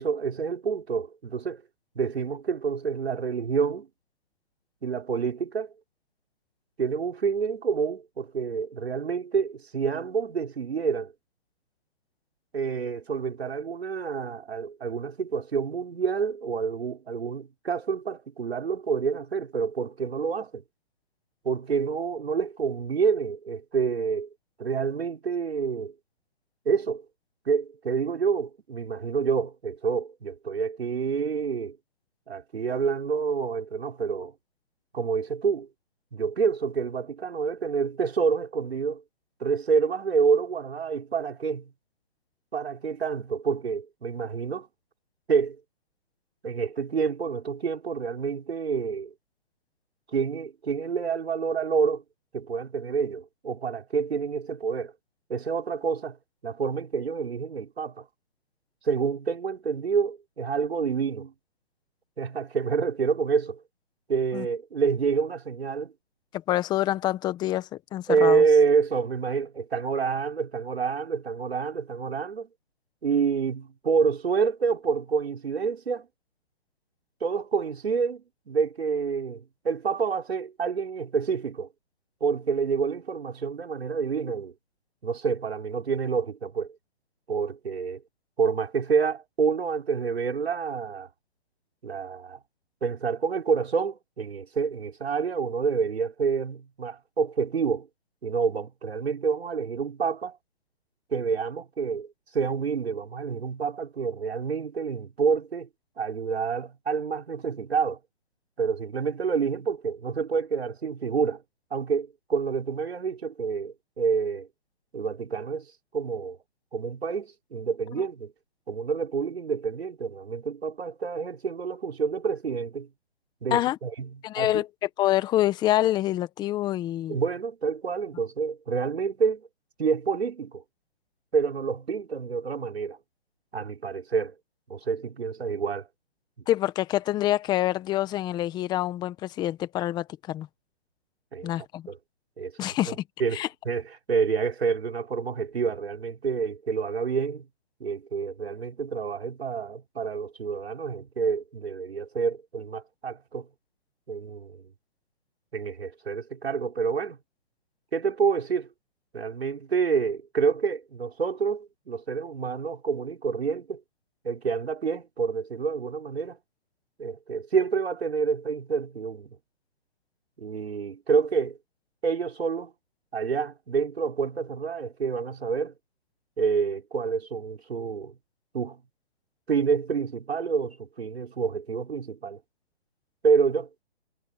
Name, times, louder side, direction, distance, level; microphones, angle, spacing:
voice 1, 0.0-1.6 2.0-3.9 4.8-5.7 6.8-11.1 12.5-20.6 21.4-24.3 24.6-25.9 26.7-27.1 27.5-31.8 32.3-34.3 34.9-35.7 36.1-39.0 39.4-41.7 42.5-44.7 45.3-45.6 46.4-49.1 50.1-52.0 52.3-54.9 55.3-56.2 56.4-58.1 58.8-61.3 62.2-63.6 64.1-65.9 68.1-72.5 73.0-76.1 77.2-81.7 82.2-84.5 85.0-86.8 87.3-88.0 88.4-91.1 91.8-92.4 92.8-97.9 98.2-100.4 101.1-102.1 102.3-105.7 106.0-108.0 108.6-111.4 111.7-114.5 114.9-115.7 115.9-116.4 116.7-118.3 118.7-122.9 123.4-124.6 127.1-129.5 129.8-130.6 131.3-133.0 133.5-134.3 134.7-135.9 141.3-141.5 141.9-142.0 142.4-142.8 143.2-147.5 147.8-153.5 154.1-154.6 155.5-157.2 157.9-158.7 159.1-163.8 164.2-166.4 167.0-169.4 170.4-171.6 172.0-172.7 173.1-175.7 176.4-178.1 178.5-178.8 179.5-182.4 183.2-183.7, right 6 dB, 75° right, 5.5 m, -28 dB
voice 2, 66.5-68.4 123.5-123.8 124.2-127.2 136.5-140.5 141.4-141.8 142.6-143.0 143.3-143.5, left 13 dB, 15° left, 1.3 m, -26 dB
hypercardioid pair, 150°, 32 cm